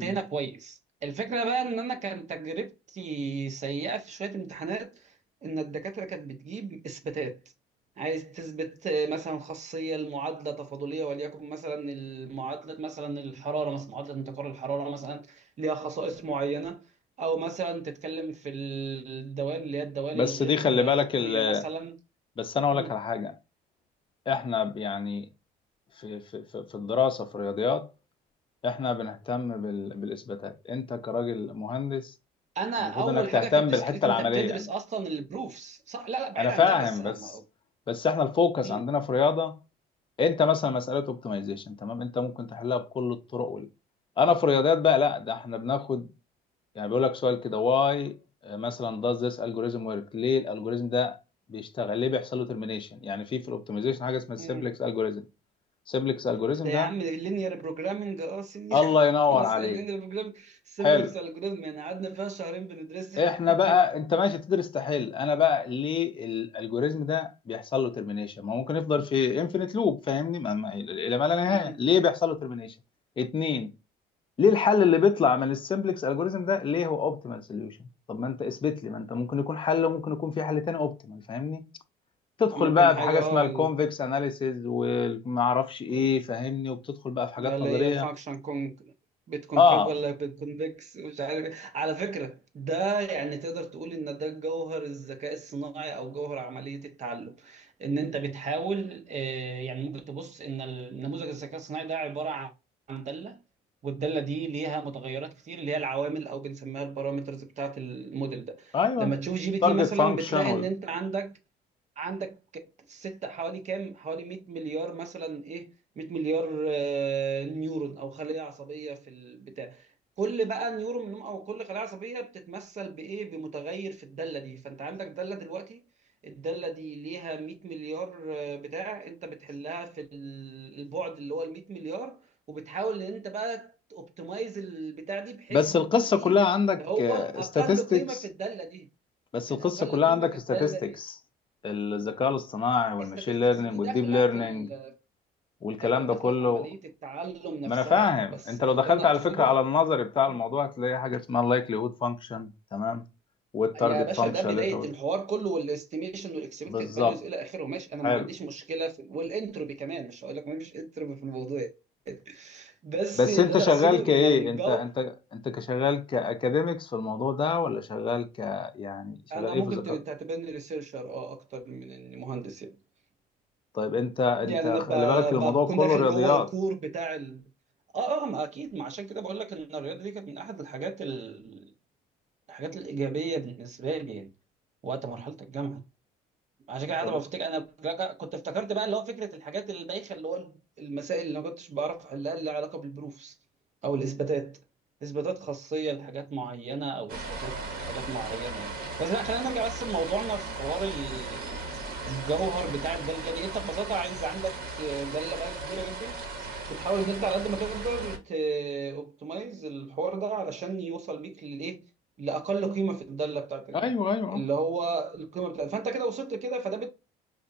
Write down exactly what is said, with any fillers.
هنا كويس. الفكره بقى ان انا كان تجربتي سيئه في شويه امتحانات، ان الدكاتره كانت بتجيب اثباتات، عايز تثبت مثلا خاصيه المعادله تفاضليه، وليكن مثلا المعادله مثلا الحراره، مثلا معادله انتقال الحراره مثلا ليها خصائص معينه، او مثلا تتكلم في الدوال اللي هي الدوال بس دي خلي بالك الفضائيه ال... مثلا. بس انا اقول لك مم. على حاجه. احنا يعني في في في في الدراسه في الرياضيات احنا بنهتم بال... بالاثباتات. انت كراجل مهندس انا المفروض انك اول حاجه في تهتم التثبيت بالحته انت العمليه. بتدرس اصلا البروفس، صح؟ لا لا انا بعيد عن ده، بس فاهم، ما بس بس احنا الفوكس مم. عندنا في الرياضه. انت مثلا مساله اوبتمايزيشن تمام، انت ممكن تحلها بكل الطرق وال... انا في الرياضيات بقى لا، ده احنا بناخد يعني بيقول لك سؤال كده، واي مثلا does this algorithm work، ليه الالجوريزم ده بيشتغل، ليه بيحصل له ترمينيشن. يعني في في الاوبتمايزيشن حاجه اسمها مم. السيمبلكس الجوريزم. سيمبلكس الجوريزم ده يا ده عم اللينير بروجرامنج، اه سيمي الله ينور عليك. اللينير بروجرامنج سيمبلكس حلو. الجوريزم، يعني قعدنا فيها شهرين بندرسها. احنا بقى انت ماشي تدرس تحل، انا بقى ليه الالجوريزم ده بيحصل له ترمينيشن؟ ما ممكن يفضل في انفينيت لوب، فاهمني، ما- ما- الى ما لا نهايه، مم. ليه بيحصل له ترمينيشن؟ اتنين، ليه الحل اللي بيطلع من السيمبلكس الجوريزم ده ليه هو اوبتيمال سوليوشن؟ طب ما انت اثبت لي، ما انت ممكن يكون حل وممكن يكون في حل تاني اوبتيمال، فاهمني؟ تدخل ممكن بقى في حاجه حاجه اسمها اه ال- الكونفكس اناليسيز وما اعرفش ايه، فاهمني، وبتدخل بقى في حاجات اللي هي نظريه. فانكشن كون بتكونكيف اه ولا بتكونفكس مش عارف إيه. على فكرة ده يعني تقدر تقول ان ده جوهر الذكاء الصناعي او جوهر عملية التعلم، ان انت بتحاول آه، يعني ممكن تبص ان النموذج الذكاء الصناعي ده عبارة عن عن دالة، والدالة دي ليها متغيرات كتير اللي هي العوامل او بنسميها البارامترز بتاعت الموديل ده. لما ايوه تشوف جي بي تي تارجت مثلا فانكشن بتلاقي ان وال... انت عندك عندك ست حوالي كام حوالي مية مليار مثلا ايه مية مليار آه، نيورون او خليه عصبيه في البتاع. كل بقى نيورون منهم او كل خليه عصبيه بتتمثل بايه بمتغير في الداله دي. فانت عندك داله دلوقتي، الداله دي ليها مية مليار آه، بتاع، انت بتحلها في ال- البعد اللي هو ال مية مليار، وبتحاول ان انت بقى اوبتمايز البتاع دي بحيث بس ان القصه تجيب كلها عندك هو اقل قيمه في statistics. الداله دي، بس يعني القصه اقل كلها قيمه عندك في الداله دي. statistics، الذكاء الاصطناعي والماشين statistics ليرنينج دي والديب داخله في ليرنينج ال- والكلام ايوه ده داخله في كله. عمليه التعلم ما انا نفسها، فاهم، بس انت لو اللي دخلت انا على فكره على اقصده النظري بتاع مم. الموضوع هتلاقي حاجه اسمها اللايكليهود فانكشن تمام، يا والتارجت باشا ده فانكشن اللي بدايه انت قلت الحوار كله، والاستيميشن والاكسبكتد فاليوز بالظبط. الى اخره، ماشي انا ما حلو. عنديش مشكله في والانتروبي كمان، مش هقول لك ما فيش انتروبي في الموضوع، بس بس انت اللي انا شغال اقصده ان كايه؟ انت الجو انت انت كشغال كاكاديميكس في الموضوع ده، ولا شغال ك يعني شغال انا ايه في ممكن الذكاء؟ تعتبرني ريسيرشر اه اكتر من اني مهندس يعني. طيب انت انت يعني انا خلي بالك ب- ب- الموضوع بكون كله داخل جوه رياضيات. الكور بتاع ال... اه اه ما اكيد، ما عشان كده بقول لك ان الرياضه دي كانت من احد الحاجات ال... الحاجات الايجابيه بالنسبه لي يعني وقت مرحله الجامعه. عشان كده انا طب بفتكر انا كنت افتكرت بقى اللي هو فكره الحاجات البايخه اللي هو المسائل اللي ما كنتش بعرف احلها اللي لها علاقه بالبروفس او الاثباتات، اثباتات خاصيه لحاجات معينه او اثباتات حاجات معينه يعني. بس لا خلينا نرجع بس لموضوعنا في حوار ال- الجوهر بتاع الداله دي. انت ببساطه عايز عندك داله بقى كبيره جدا، بتحاول ان انت على قد ما تقدر اوبتمايز الحوار ده علشان يوصل بيك لايه لاقل قيمه في الداله بتاعتك دي، ايوه ايوه اللي هو القيمه بتاعتك. فانت كده وصلت كده، فده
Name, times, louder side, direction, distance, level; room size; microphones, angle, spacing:
voice 1, 0.0-5.1 5.4-7.4 8.0-16.8 17.2-20.9 21.2-21.9 22.7-22.9 32.5-37.4 38.6-38.8 54.4-54.7 56.5-58.9 59.3-63.2 71.4-71.8 82.6-83.7 85.9-86.2 87.4-88.7 89.3-102.5 102.9-103.4 103.8-111.3 112.0-119.9 120.2-125.8 126.2-132.2 132.5-135.8 136.1-136.2 136.8-138.9 139.5-141.0 143.3-143.4 143.8-144.9 145.8-146.8 147.0-148.1 148.7-149.5 150.3-150.4 153.7-161.7 162.1-164.9 169.3-172.7 174.4-177.5 177.9-181.7 182.5-184.3 184.8-185.8 186.7-193.3 193.8-194.6 195.0-198.7 199.0-201.6 202.1-206.2 206.7-211.8 212.2-213.9 214.3-216.9, right 4 dB, 45° right, 0.9 m, -33 dB
voice 2, 20.1-21.6 22.4-23.3 24.3-25.2 26.0-27.9 28.6-32.1 32.8-34.6 36.4-37.1 37.9-39.5 40.2-43.7 44.2-46.1 46.8-48.2 48.4-51.2 51.5-55.2 55.9-56.9 58.7-59.8 60.8-61.1 63.2-72.7 73.2-73.7 74.4-77.8 78.1-81.6 82.4-88.1 89.6-89.9 108.7-109.1 109.6-110.7 135.5-138.0 139.3-141.1 141.6-144.7 145.6-146.7 147.7-153.0 153.5-154.9 156.7-157.2 158.0-158.3 163.2-170.0 173.7-176.5 187.0-187.2 213.7-214.4, left 5 dB, 30° left, 0.6 m, -26 dB
sound 1, 197.1-208.2, right 3 dB, 65° right, 1.4 m, -37 dB
5.6 x 2.6 x 2.6 m
cardioid pair, 110°, 17 cm